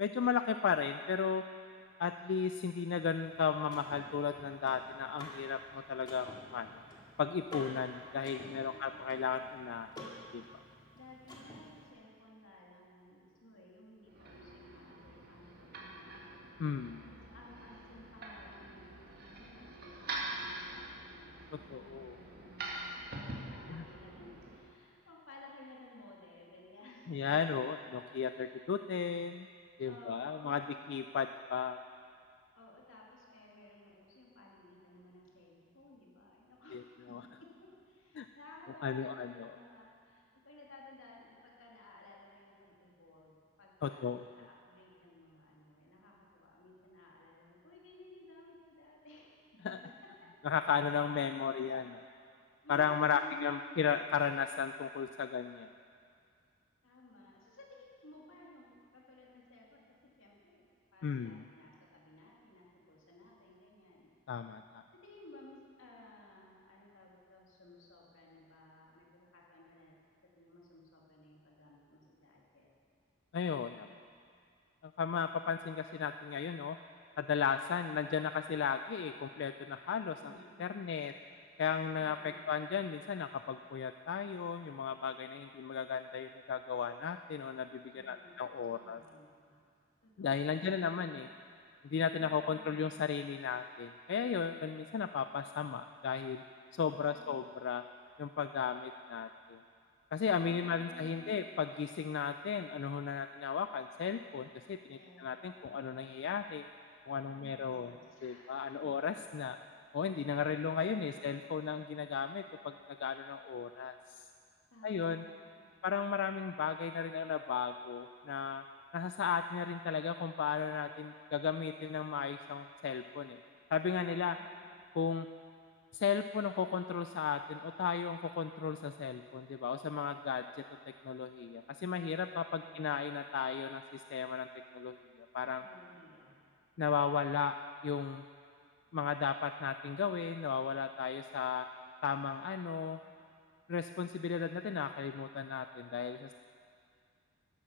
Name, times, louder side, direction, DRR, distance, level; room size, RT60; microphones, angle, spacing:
voice 1, 0.0-1.4 2.0-6.8 7.2-9.9 10.3-10.4 16.6-17.0 21.5-22.2 23.7-23.8 27.1-29.5 29.8-31.8 36.7-36.8 37.1-37.2 38.2-38.3 38.8-39.5 43.8-44.2 49.6-49.8 50.4-52.0 52.7-55.7 61.0-61.5 64.3-64.8 73.3-73.9 74.8-76.8 77.2-80.3 80.6-81.1 81.6-89.0 90.2-91.3 91.9-96.4 96.7-97.8 98.2-99.6 100.1-106.6 107.1-107.9 108.2-109.6 109.9-114.0 114.8-115.3 115.8-118.6 118.9-123.4 123.7-124.4 125.0-125.3 125.9-130.6 131.0-134.5 134.7-135.6 136.8-137.6 137.8-138.2 138.9-141.7 142.0-143.0 143.7-146.3, left 7 dB, 60° left, 9 dB, 0.3 m, -35 dB
Car / Mechanisms, 3.0-11.9, left 1 dB, 20° left, 2.0 m, -51 dB
voice 2, 8.2-9.2 10.9-16.3 17.0-27.4 28.1-28.5 29.8-30.9 32.5-36.9 37.6-49.6 52.6-53.8 56.8-59.8 60.2-64.1 65.0-69.9 70.4-72.7 80.2-80.8 82.0-82.5 87.9-89.6 90.0-91.1 96.9-97.4 100.5-101.4 105.0-105.8 107.2-108.6 110.3-110.4 110.9-111.3 114.7-115.7 124.3-124.6 132.5-132.9 135.6-136.3, left 2 dB, 85° left, -3 dB, 2.5 m, -57 dB
sound 1, 14.0-24.6, right 2 dB, 50° right, 2.1 m, -45 dB
13.5 x 11.5 x 5.7 m, 2.3 s
head